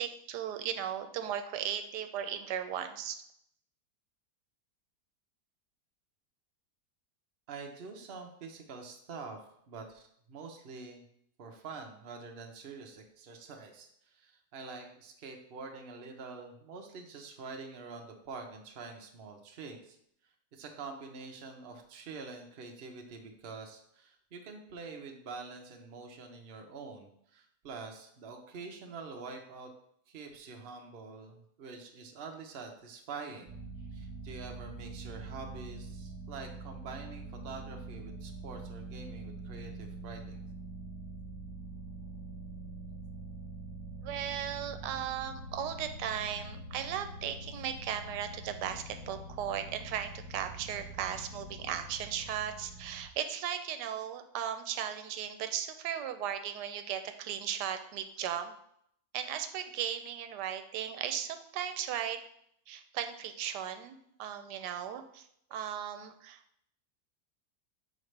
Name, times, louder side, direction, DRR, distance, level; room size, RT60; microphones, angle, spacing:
voice 1, 0.0-3.2 44.0-58.5 59.1-62.2 62.7-66.4, right 9 dB, 90° right, 8 dB, 1.2 m, -37 dB
voice 2, 7.5-11.0 11.4-20.0 20.5-29.7 30.1-33.5 33.9-40.4, right 4 dB, 45° right, 3 dB, 0.9 m, -46 dB
sound 1, 33.5-53.1, right 2 dB, 15° right, 0.7 m, -45 dB
6.5 x 4.7 x 3.2 m, 0.71 s
omnidirectional pair, 1.8 m